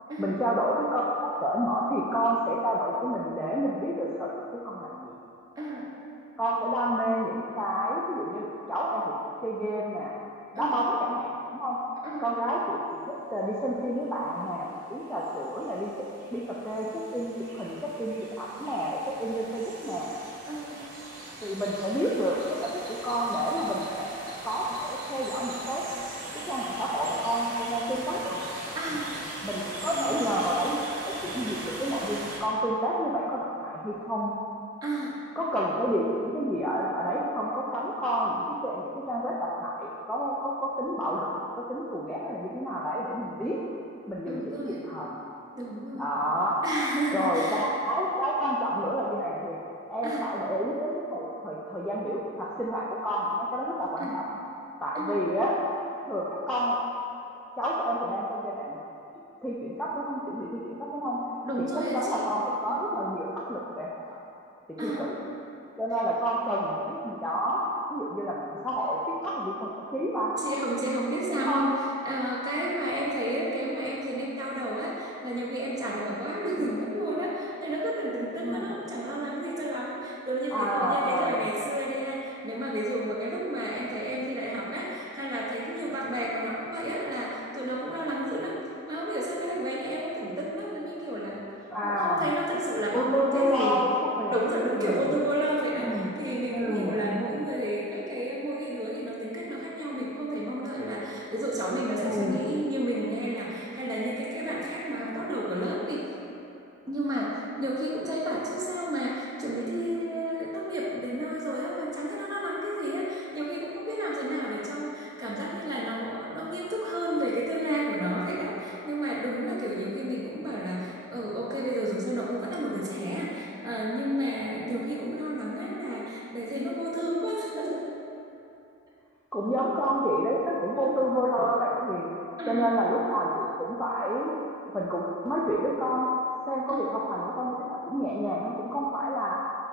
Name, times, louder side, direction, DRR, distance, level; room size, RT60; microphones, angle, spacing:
voice 1, 0.2-4.3 4.6-5.1 6.4-9.1 9.4-10.1 10.5-11.8 12.2-15.9 16.3-20.1 21.4-25.8 26.5-28.4 29.4-34.3 35.4-41.4 41.7-43.6 44.1-44.4 44.7-45.1 45.9-46.6 47.1-49.6 49.9-54.2 54.8-55.6 56.1-56.8 57.6-58.8 59.4-61.2 61.7-64.2 64.8-65.2 65.8-70.3 71.4-71.7 78.4-78.7 80.5-81.4 91.7-92.3 92.9-94.3 94.8-95.0 95.8-96.1 96.5-97.2 102.0-102.4 129.3-132.1 132.5-134.4 134.7-136.1 136.5-139.3, equal, 5° left, -7 dB, 0.4 m, -29 dB
voice 2, 5.6-5.9 10.5-10.8 12.0-12.3 20.5-20.8 28.7-29.1 29.9-30.2 34.8-35.1 44.3-44.8 45.5-46.1 46.6-47.7 50.0-50.2 54.0-54.2 54.9-55.2 61.4-62.2 62.7-62.8 64.8-65.0 70.4-88.6 88.9-91.5 91.8-93.8 94.3-106.1 106.9-127.9 130.8-131.0 132.4-132.7 136.7-136.9, right 1 dB, 20° right, -5 dB, 0.9 m, -31 dB
sound 1, 14.4-32.4, right 2 dB, 45° right, 1.0 m, -40 dB
5.0 x 4.7 x 4.4 m, 2.7 s
head